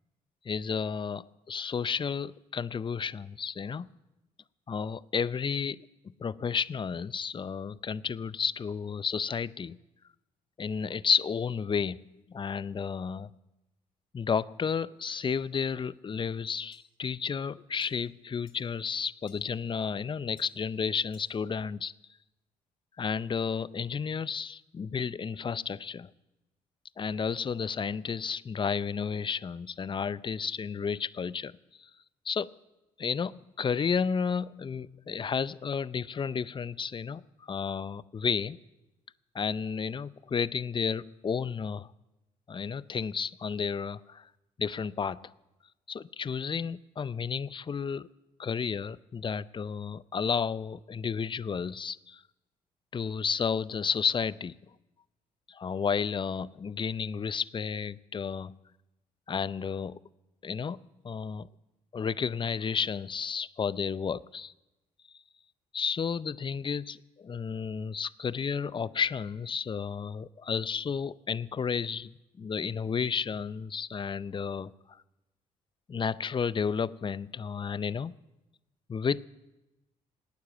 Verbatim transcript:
is uh, social contributions. You know, uh, every professionals uh, contributes to society in its own way, and uh, doctor save their lives, teacher shape futures for the gen uh, you know next generation students, and uh, engineers build infrastructure, and also the scientists drive innovations, and artists enrich culture. So you know career uh, mm, has a different different you know uh, way, and you know creating their own uh, uh, you know things on their uh, different path. So choosing a meaningful career that uh, allow individuals to serve the society, uh, while uh, gaining respect, uh, and uh, you know uh, recognitions for their works. So the thing is, um, career options uh, also encourage the innovations and uh, natural development, uh, and you know with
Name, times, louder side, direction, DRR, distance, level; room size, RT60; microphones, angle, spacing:
voice 1, 0.5-3.9 4.7-9.8 10.6-12.0 12.3-13.3 14.1-21.9 23.0-26.1 27.0-31.5 31.8-31.9 32.3-32.5 33.0-38.6 39.3-41.9 42.5-44.3 44.6-45.3 45.9-48.1 48.4-52.2 52.9-54.5 55.5-58.6 59.3-60.0 60.4-61.5 61.9-64.5 65.7-75.0 75.9-78.1 78.9-79.3, left 6 dB, 30° left, 19 dB, 0.5 m, -32 dB
Sword Fight, 16.7-16.8 17.8-17.9 18.5-18.6 19.3-19.4 20.4-20.5 21.1-21.3, left 6 dB, 65° left, 2.6 m, -60 dB
18.0 x 9.7 x 8.1 m, 0.99 s
supercardioid pair, 60°, 15 cm